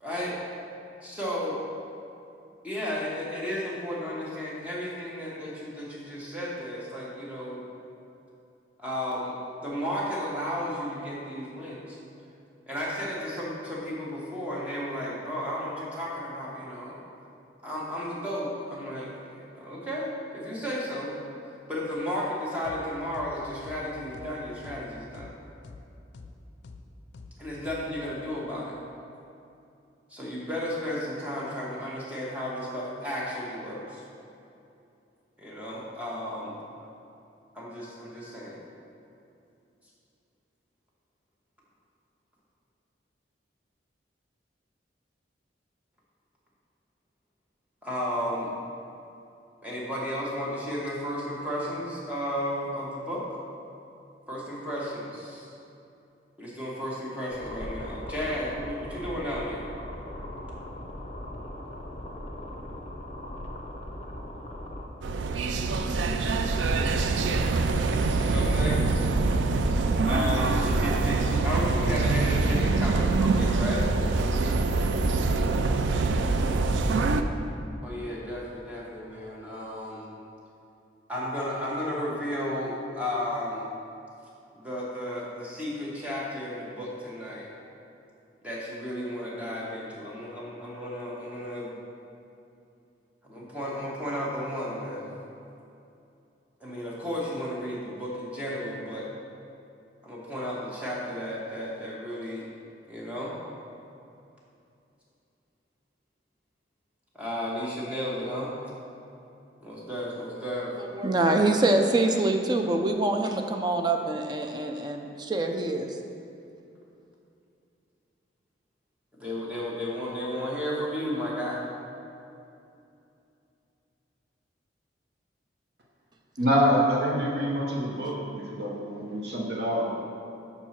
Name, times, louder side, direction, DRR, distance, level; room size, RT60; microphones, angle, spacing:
voice 1, 0.0-0.4 1.0-1.6 2.6-7.6 8.8-9.3 9.6-12.0 12.7-17.0 17.6-21.1 21.7-25.3 27.4-28.8 30.1-34.0 35.4-36.6 37.5-38.6 47.8-48.5 49.6-53.2 54.3-55.5 56.4-59.6 68.2-68.8 70.0-73.8 77.8-80.1 81.1-83.7 84.5-87.5 88.4-91.7 93.2-95.1 96.6-99.1 100.0-102.5 102.8-103.3 107.1-108.5 109.6-110.7 119.2-121.6, equal, 10° right, -6 dB, 1.2 m, -33 dB
sound 1, 22.6-22.8 23.1-23.3 23.6-23.8 24.1-24.3 24.6-24.8 25.1-25.3 25.6-25.8 26.1-26.3 26.6-26.8 27.1-27.3 27.6-27.8, left 4 dB, 80° left, 0.4 m, -45 dB
sound 2, 57.3-64.9, left 1 dB, 35° left, 0.7 m, -39 dB
sound 3, 65.0-77.2, right 3 dB, 90° right, 0.4 m, -24 dB
voice 2, 110.8-116.0, right 2 dB, 25° right, 4 dB, 0.4 m, -25 dB
voice 3, 126.4-129.9, equal, 60° right, -2 dB, 0.8 m, -26 dB
5.4 x 4.5 x 5.7 m, 2.7 s
head